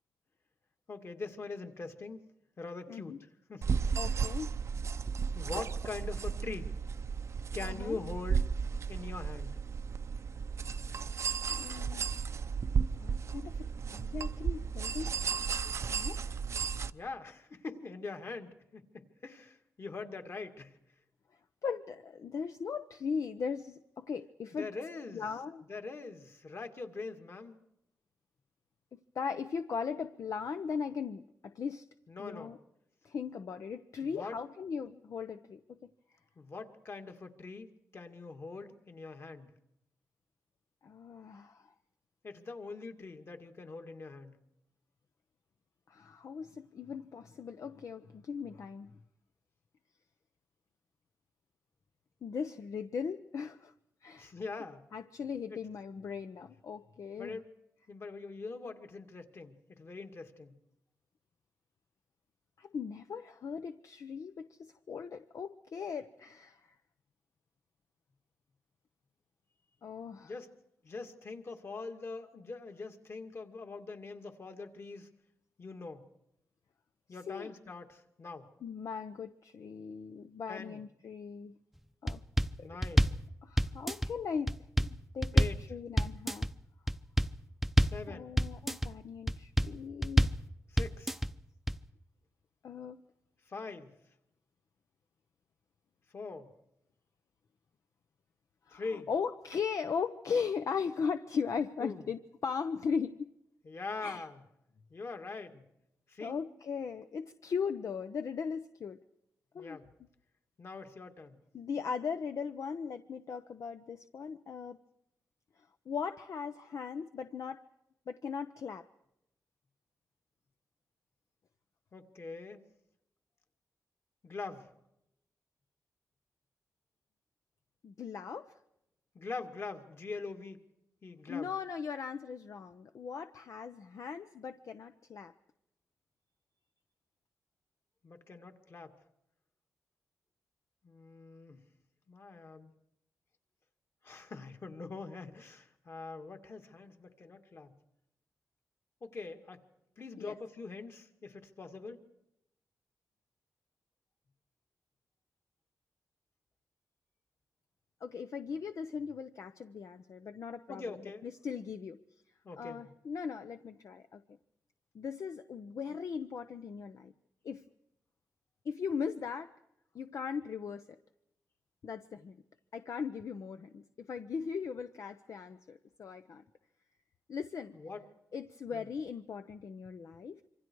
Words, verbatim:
Okay, this one is interesting, rather Mm-hmm. cute. Okay. What kind of a tree can you Mm-hmm. hold in your hand? Mm, what kind of a tree I can hold in hand? Yeah, in your hand. You heard that right. But uh, there's no tree. There's okay. If There it's is, plant, there is. Rack your brains, ma'am. if that if you call it a plant, then I can at least No, you know no. think about it. A tree? How What can you hold a tree? Okay. what kind of a tree can you hold in your hand? Uh, It's the only tree that you can hold in your hand. how is it even possible? Okay, okay. Give me time. This riddle Yeah, actually hitting it's my brain now. but Okay. it, but you, you know what? It's interesting. It's very interesting. I've never heard a tree which is holding. Okay. Oh, Just just think of all the ju- just think of, about the names of all the trees you know. Your time see, starts now. mango tree, banyan Ten, tree. Uh, nine, how can I take a eight, tree in and have seven, uh, a banyan tree? six, Uh, five, four, three, okay, okay. I got you. I got two. it. Palm tree. Yeah, you are right. See? Okay, it's cute though. The riddle is cute. Yeah. Now it's your turn. The other riddle one, let me talk about this one. Uh, what has hands but not but cannot clap? Okay. Glove. Glove? Glove, glove. G L O V E, glove. No, no, your answer is wrong. What has hands but cannot clap? But cannot clap. Mm, my, uh, I don't know. Uh, what has hands but cannot clap? Okay, uh, please drop a Yes. few hints if it's possible. Okay, if I give you this hint, you will catch up the answer, but not a Okay, problem. Let me okay, still give you. Uh, okay. no, no, let me try. Okay. This is very important in your life. If if you miss that, you can't reverse it. That's the hint. I can't give you more hints. If I give you, you will catch the answer. So I can't. Listen, What? it's Hmm. very important in your life.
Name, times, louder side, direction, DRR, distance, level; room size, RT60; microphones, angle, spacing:
voice 1, 0.9-2.3 2.6-4.2 5.3-6.7 7.5-8.4 8.9-9.6 16.9-20.8 24.5-25.3 25.7-27.6 32.1-32.5 34.0-34.4 36.4-39.5 42.2-44.4 54.2-54.8 57.2-57.5 57.9-60.5 70.2-70.5 70.8-75.1 75.6-76.0 77.1-78.5 80.5-80.8 82.6-83.1 85.3-85.6 87.9-88.3 90.7-91.2 93.5-93.9 96.1-96.5 98.7-99.1 101.8-102.1 103.6-104.4 104.9-105.6 106.1-106.4 109.6-109.9 110.6-111.4 121.9-122.6 124.2-124.7 129.1-130.6 131.0-131.5 138.0-138.9 140.8-141.6 142.1-142.7 144.0-147.8 149.0-149.6 150.0-152.0 160.7-161.2 162.4-162.9 177.7-178.0 178.7-178.9, left 3 dB, 45° left, 5 dB, 2.4 m, -43 dB
voice 2, 2.9-3.2 4.0-4.6 7.6-8.0 11.5-12.1 13.0-15.1 15.6-16.2 21.6-24.7 25.1-25.6 28.9-31.9 32.2-32.6 33.0-35.8 40.8-41.7 45.9-49.0 52.2-53.7 54.0-54.3 54.9-57.4 62.6-66.8 69.8-70.3 77.3-77.5 78.6-81.5 82.0-82.2 82.6-82.7 83.4-86.5 88.1-90.3 92.6-93.0 98.7-103.3 104.0-104.2 106.2-109.0 109.5-109.8 111.5-114.8 115.9-117.6 118.1-118.8 127.8-128.6 131.3-135.3 150.2-150.4 158.0-161.0 161.2-162.0 162.6-164.4 164.9-167.1 167.4-167.6 168.6-169.5 169.9-170.8 171.8-172.4 172.7-176.4 177.3-177.8 178.3-180.4, left 6 dB, 65° left, 8 dB, 0.9 m, -38 dB
sound 1, 3.6-16.9, right 6 dB, 55° right, 0.7 m, -34 dB
sound 2, 82.1-82.5 82.8-83.2 83.6-84.1 84.5-84.9 85.2-85.6 86.0-86.5 86.9-87.3 87.6-88.0 88.4-88.9 89.3-89.7 90.0-90.4 90.8-91.3 91.7-91.8, equal, 5° right, 0.8 m, -27 dB
27.0 x 25.0 x 4.7 m, 0.81 s
wide cardioid pair, 130°, 6 cm